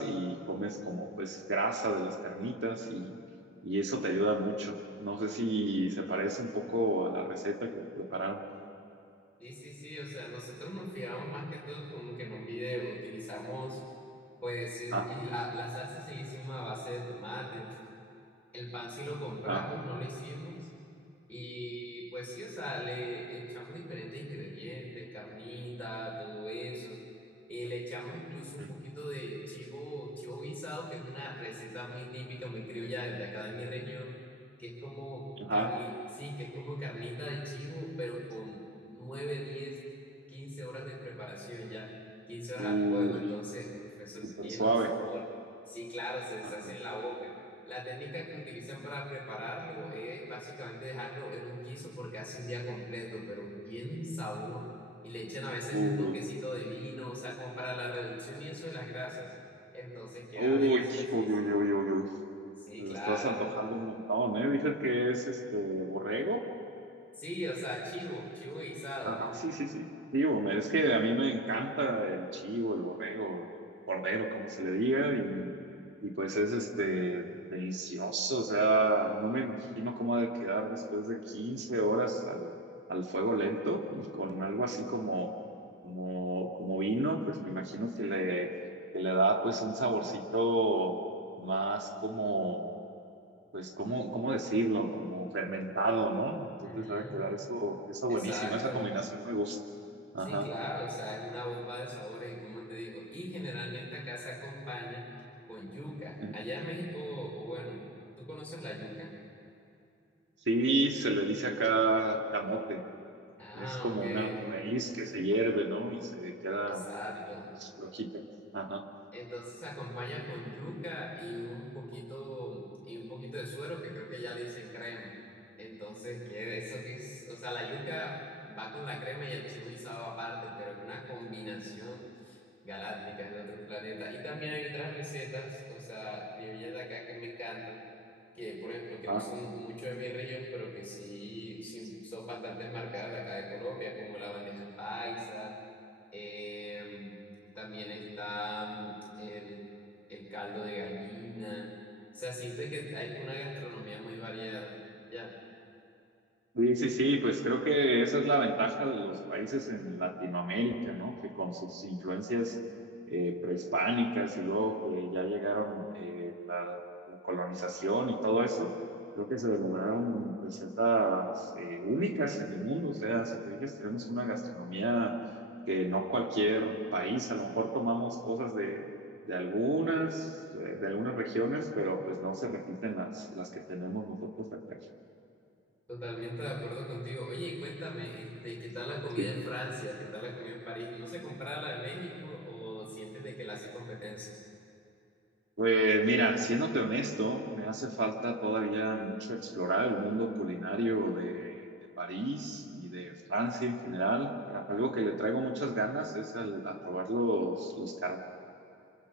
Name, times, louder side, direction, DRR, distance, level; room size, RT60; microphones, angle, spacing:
voice 1, 0.0-3.2 3.6-8.4 14.9-15.1 19.5-19.6 28.6-28.7 35.4-35.7 42.6-43.2 44.2-45.0 46.6-46.7 55.7-56.2 60.4-62.1 62.8-66.4 69.0-73.5 73.9-75.5 76.0-82.5 82.9-85.3 85.8-88.5 88.9-91.0 91.4-92.8 93.5-99.6 100.1-100.5 106.2-106.3 110.5-112.8 113.5-116.8 117.6-118.2 118.5-118.8 139.1-139.3 156.5-162.6 163.1-166.8 167.1-168.7 169.2-175.2 175.7-178.9 179.2-184.8 189.2-189.3 195.6-201.6 202.0-208.2, right 1 dB, 80° right, 3 dB, 2.0 m, -31 dB
voice 2, 9.4-13.8 14.4-17.7 18.5-20.7 21.3-27.0 27.5-34.1 34.6-35.2 35.5-38.6 38.9-39.8 40.3-41.9 42.3-45.2 45.7-47.3 47.7-54.6 55.0-59.3 59.7-61.6 62.6-63.4 67.2-69.4 96.6-97.2 98.1-98.8 100.2-105.0 105.5-107.9 108.2-109.1 113.4-114.4 116.7-117.5 119.1-125.1 125.6-128.2 128.5-137.8 138.3-145.5 146.1-147.1 147.5-149.6 150.1-151.7 152.1-154.7 155.1-155.3 185.9-194.3, equal, 10° left, -4 dB, 5.5 m, -40 dB
27.0 x 26.0 x 5.8 m, 2.6 s
head